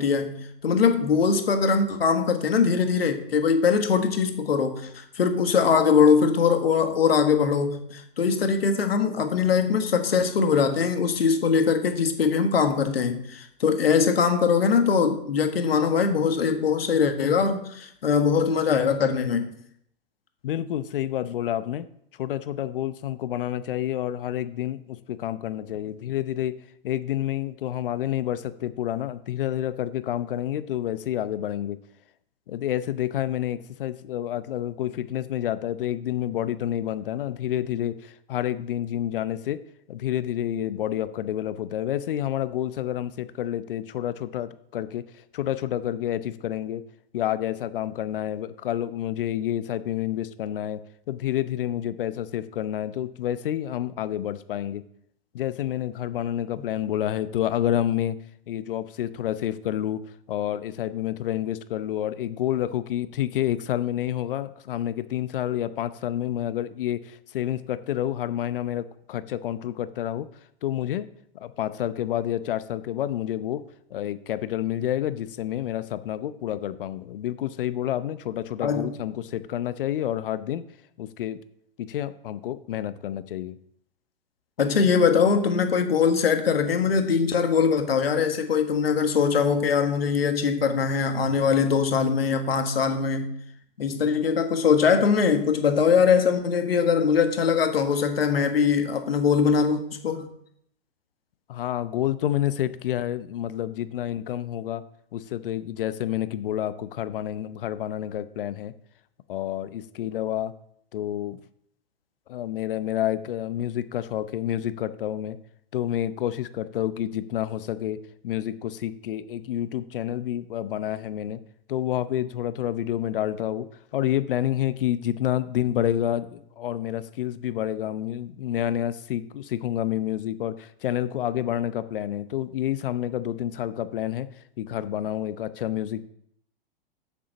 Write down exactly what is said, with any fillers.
दिया है। तो मतलब गोल्स पर अगर हम काम करते हैं ना धीरे धीरे, कि भाई पहले छोटी चीज को करो, फिर उससे आगे बढ़ो, फिर थोड़ा और, और आगे बढ़ो, तो इस तरीके से हम अपनी लाइफ में सक्सेसफुल हो जाते हैं उस चीज को लेकर के जिस पे भी हम काम करते हैं। तो ऐसे काम करोगे ना तो यकीन मानो भाई बहुत सही, बहुत सही रहेगा और अ, बहुत मजा आएगा करने में। बिल्कुल सही बात बोला आपने। छोटा छोटा गोल्स हमको बनाना चाहिए और हर एक दिन उस पे काम करना चाहिए। धीरे धीरे एक दिन में ही तो हम आगे नहीं बढ़ सकते पूरा ना, धीरे धीरे करके काम करेंगे तो वैसे ही आगे बढ़ेंगे। यदि ऐसे देखा है मैंने, एक्सरसाइज मतलब अगर कोई फिटनेस में जाता है तो एक दिन में बॉडी तो नहीं बनता है ना, धीरे धीरे हर एक दिन जिम जाने से धीरे धीरे ये बॉडी आपका डेवलप होता है। वैसे ही हमारा गोल्स अगर हम सेट कर लेते हैं छोटा छोटा करके, छोटा छोटा करके अचीव करेंगे कि आज ऐसा काम करना है, कल मुझे ये एस आई पी में इन्वेस्ट करना है, तो धीरे धीरे मुझे पैसा सेव करना है, तो वैसे ही हम आगे बढ़ पाएंगे। जैसे मैंने घर बनाने का प्लान बोला है, तो अगर हम मैं ये जॉब से थोड़ा सेव कर लूँ और एस आई पी में थोड़ा इन्वेस्ट कर लूँ और एक गोल रखूँ कि ठीक है एक साल में नहीं होगा, सामने के तीन साल या पाँच साल में मैं अगर ये सेविंग्स करते रहूँ, हर महीना मेरा खर्चा कंट्रोल करता रहूँ, तो मुझे पाँच साल के बाद या चार साल के बाद मुझे वो अ, एक कैपिटल मिल जाएगा जिससे मैं मेरा सपना को पूरा कर पाऊंगा। बिल्कुल सही बोला आपने, छोटा छोटा गोल्स आज हमको सेट करना चाहिए और हर दिन उसके पीछे हमको मेहनत करना चाहिए। अच्छा ये बताओ, तुमने कोई गोल सेट कर रखे हैं? मुझे तीन चार गोल बताओ यार, ऐसे कोई तुमने अगर सोचा हो कि यार मुझे ये अचीव करना है आने वाले दो साल में या पाँच साल में, इस तरीके का कुछ सोचा है तुमने? कुछ बताओ यार ऐसा, मुझे भी अगर मुझे अच्छा लगा तो हो सकता है मैं भी अपना गोल बना लूँ उसको। हाँ, गोल तो मैंने सेट किया है, मतलब जितना इनकम होगा उससे, तो एक जैसे मैंने कि बोला आपको घर बनाने घर बनाने का एक प्लान है। और इसके अलावा तो अ, मेरा मेरा एक म्यूज़िक का शौक है, म्यूज़िक करता हूँ मैं। तो मैं कोशिश करता हूँ कि जितना हो सके म्यूज़िक को सीख के, एक यूट्यूब चैनल भी अ, बनाया है मैंने, तो वहाँ पे थोड़ा थोड़ा वीडियो में डालता हूँ। और ये प्लानिंग है कि जितना दिन बढ़ेगा और मेरा स्किल्स भी बढ़ेगा, नया नया सीख सीखूंगा मैं म्यूज़िक, और चैनल को आगे बढ़ाने का प्लान है। तो यही सामने का दो तीन साल का प्लान है कि घर बनाऊँ एक अच्छा म्यूज़िक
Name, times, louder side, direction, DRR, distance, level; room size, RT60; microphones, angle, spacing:
voice 1, 0.0-19.5 78.6-79.0 84.6-93.3 93.8-100.3, left 6 dB, 85° left, 6 dB, 1.6 m, -22 dB
voice 2, 20.4-21.9 22.2-26.6 26.8-31.8 32.5-39.6 39.9-45.0 45.3-46.8 47.1-50.8 51.1-54.8 55.3-58.2 58.5-60.0 60.3-70.3 70.6-71.1 71.3-73.6 73.9-80.6 81.0-81.4 81.8-83.6 101.5-104.8 105.1-108.7 109.3-110.5 110.9-111.4 112.3-115.4 115.7-118.0 118.2-121.4 121.7-123.7 123.9-134.3 134.6-136.1, left 12 dB, 65° left, 14 dB, 0.8 m, -29 dB
7.3 x 6.9 x 5.9 m, 0.70 s
hypercardioid pair, 120°, 29 cm